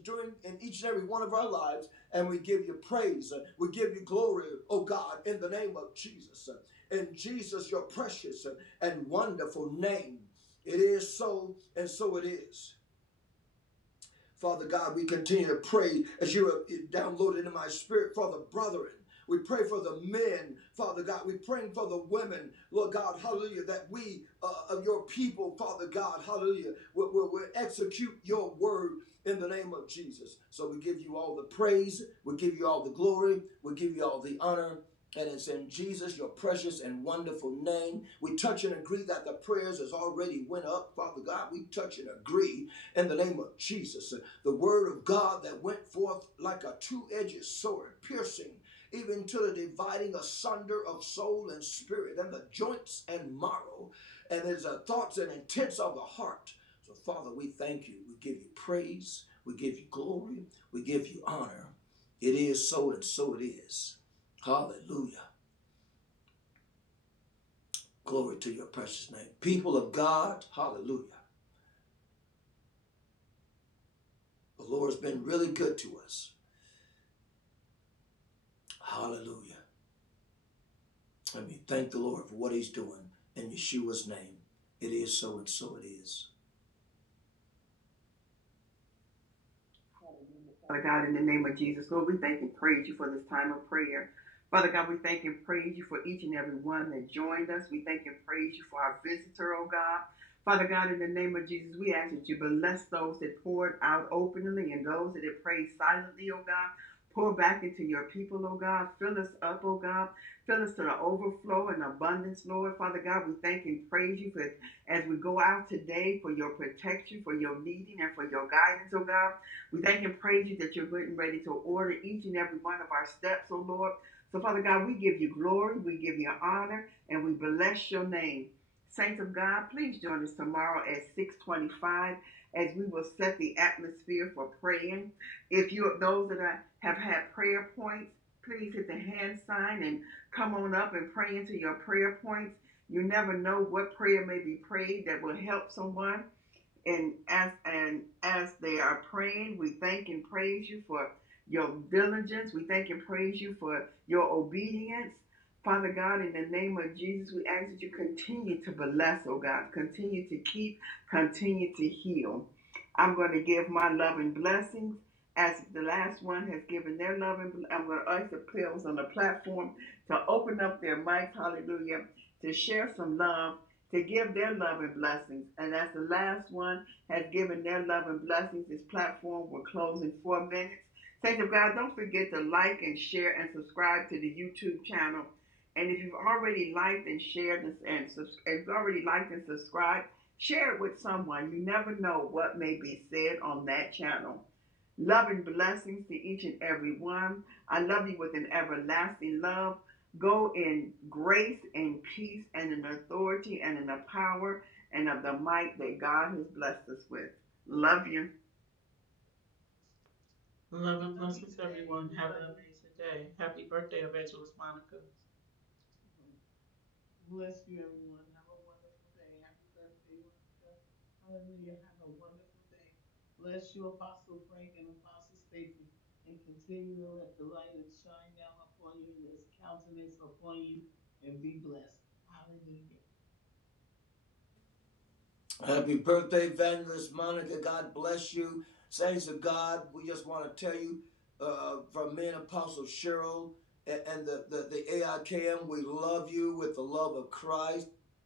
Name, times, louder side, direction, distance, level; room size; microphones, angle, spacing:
voice 1, 0.0-1.8 2.1-6.6 6.9-10.3 10.6-11.5 11.8-12.7 14.4-29.0 29.2-34.8 35.1-56.3 57.0-60.4 60.7-61.7 62.2-63.9 64.4-65.3 68.1-71.2 74.6-76.3 78.8-79.6 81.3-83.1 83.4-84.4 84.8-86.2 235.6-238.6 238.9-241.0 241.4-243.5 243.9-247.8, left 2 dB, 25° left, 0.6 m, -34 dB
voice 2, 90.0-94.0 94.5-100.0 100.5-123.9 124.3-126.8 127.1-128.5 129.0-138.0 138.4-142.5 142.9-146.2 146.9-151.1 151.5-153.8 154.1-155.1 155.6-162.4 162.9-164.9 165.4-172.0 172.4-173.5 173.9-176.8 177.1-180.8 181.2-185.2 185.8-190.0 190.4-194.4 195.0-199.7 200.1-207.3 207.7-208.3, right 1 dB, 10° right, 0.6 m, -33 dB
voice 3, 210.7-215.1, right 5 dB, 70° right, 0.7 m, -39 dB
voice 4, 212.1-212.4 216.2-216.3 217.2-218.8 219.1-219.5 219.8-220.3 220.6-220.7 221.2-222.4 222.7-222.9 223.4-225.2 225.5-225.7 226.2-230.8 231.2-231.9 232.3-233.0, left 3 dB, 70° left, 0.7 m, -49 dB
3.5 x 2.2 x 3.5 m
head